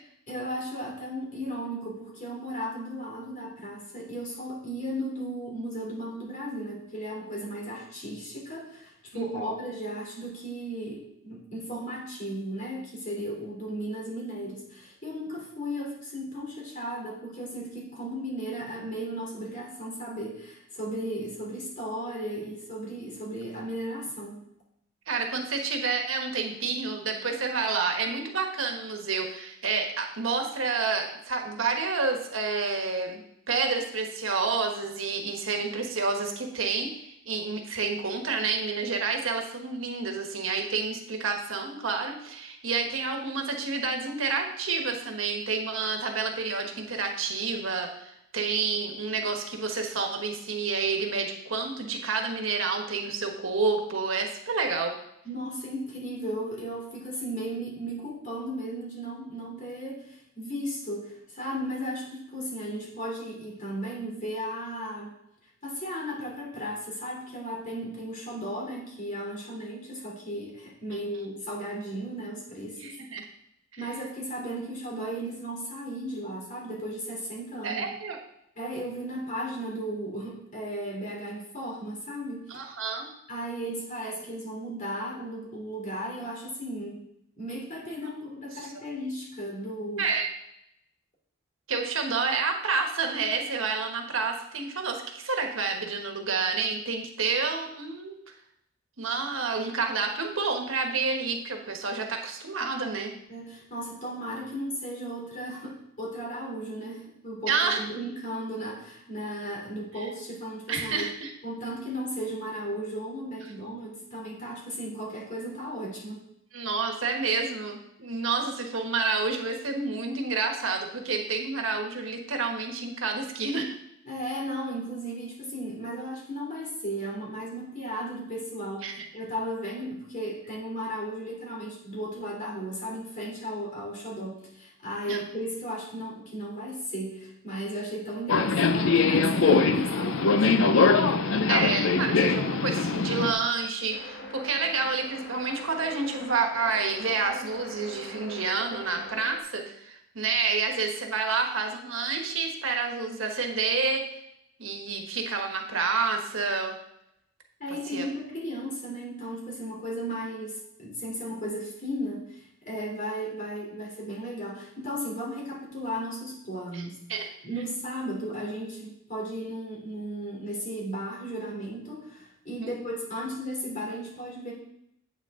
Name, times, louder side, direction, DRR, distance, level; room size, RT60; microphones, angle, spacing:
voice 1, 0.3-24.5 55.2-65.1 65.6-73.0 73.8-77.9 78.6-82.6 83.3-87.1 87.4-90.1 103.3-111.1 111.4-116.2 124.1-140.6 157.6-167.0 167.4-174.5, equal, 40° left, -3 dB, 3.4 m, -35 dB
voice 2, 9.1-9.5 25.1-33.2 33.5-54.9 70.9-71.3 72.8-73.2 77.6-78.2 82.5-83.1 88.5-88.7 90.0-90.3 91.7-98.2 99.0-103.1 107.5-107.8 110.7-111.3 116.5-123.8 128.8-129.0 135.1-135.2 141.5-154.1 154.6-156.7 157.9-158.0 166.7-166.8 167.1-167.3 172.6-172.7, right 4 dB, 85° right, 3 dB, 1.4 m, -29 dB
Subway metro underground, 138.3-143.3, left 4 dB, 75° left, 0.6 m, -22 dB
sound 1, 143.9-149.4, left 1 dB, 60° left, 1.3 m, -42 dB
8.4 x 8.4 x 3.8 m, 0.76 s
head